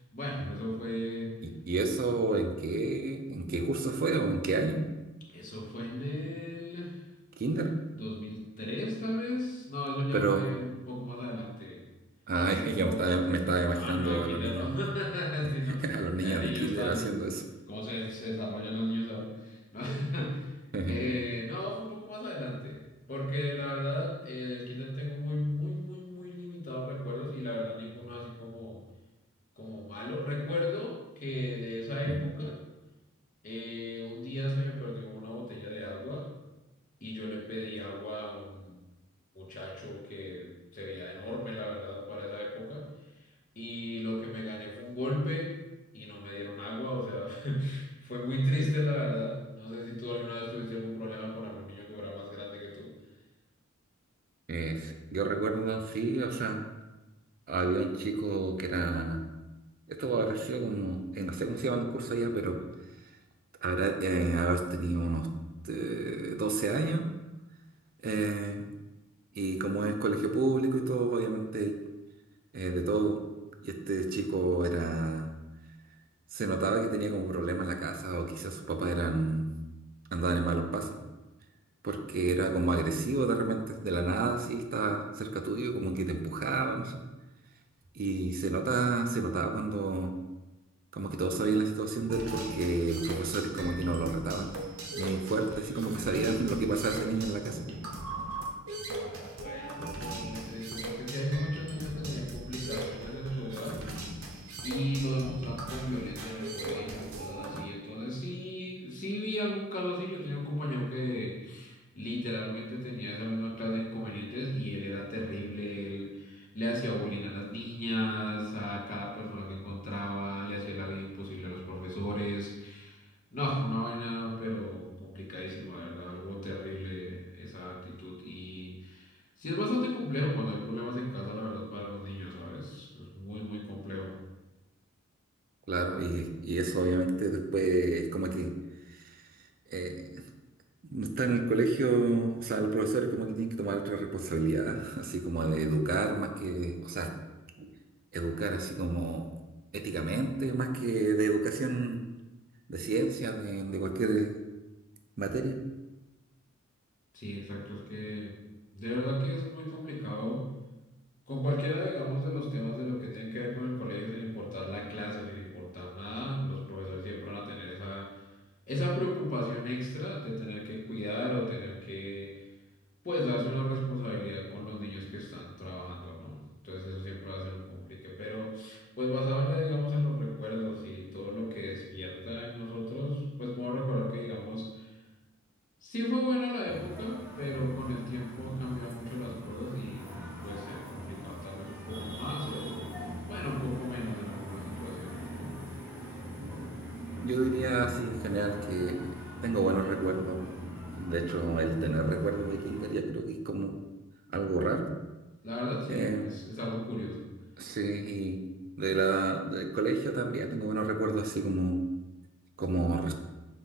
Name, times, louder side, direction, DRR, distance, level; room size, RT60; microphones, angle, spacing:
voice 1, 0.1-1.3 5.3-7.0 7.9-11.8 12.5-15.8 16.2-17.1 17.7-20.5 20.8-22.8 23.1-28.8 29.6-32.6 33.4-36.2 37.0-38.8 39.3-42.8 43.6-45.5 45.9-52.9 99.4-103.8 104.6-123.0 123.3-134.1 157.1-158.3 158.7-160.5 161.3-168.1 168.7-172.3 173.0-185.0 185.8-190.1 190.4-195.6 205.4-207.3, left 1 dB, 40° left, -2 dB, 0.9 m, -35 dB
voice 2, 1.4-4.8 7.4-7.7 10.1-10.5 12.3-14.7 15.8-17.4 20.7-21.0 32.1-32.3 54.5-56.6 57.5-59.2 59.9-62.6 63.6-65.3 65.6-67.1 68.0-68.6 69.3-71.7 72.5-73.2 73.6-75.3 76.3-79.5 80.1-81.0 81.8-87.0 88.0-90.1 90.9-94.5 94.9-97.6 135.7-138.5 139.7-140.2 140.8-147.1 147.6-147.7 148.1-149.3 149.7-152.0 152.7-154.3 155.2-155.6 196.4-196.5 197.2-199.1 199.4-200.4 201.0-203.8 204.3-204.9 205.9-206.3 207.6-208.4 208.8-211.8 212.6-213.1, right 3 dB, 45° right, 6 dB, 0.4 m, -30 dB
sound 1, 92.1-107.6, right 2 dB, 90° right, 0.7 m, -39 dB
sound 2, 186.7-203.0, equal, 10° right, 0.7 m, -42 dB
5.8 x 2.4 x 3.5 m, 1.1 s
head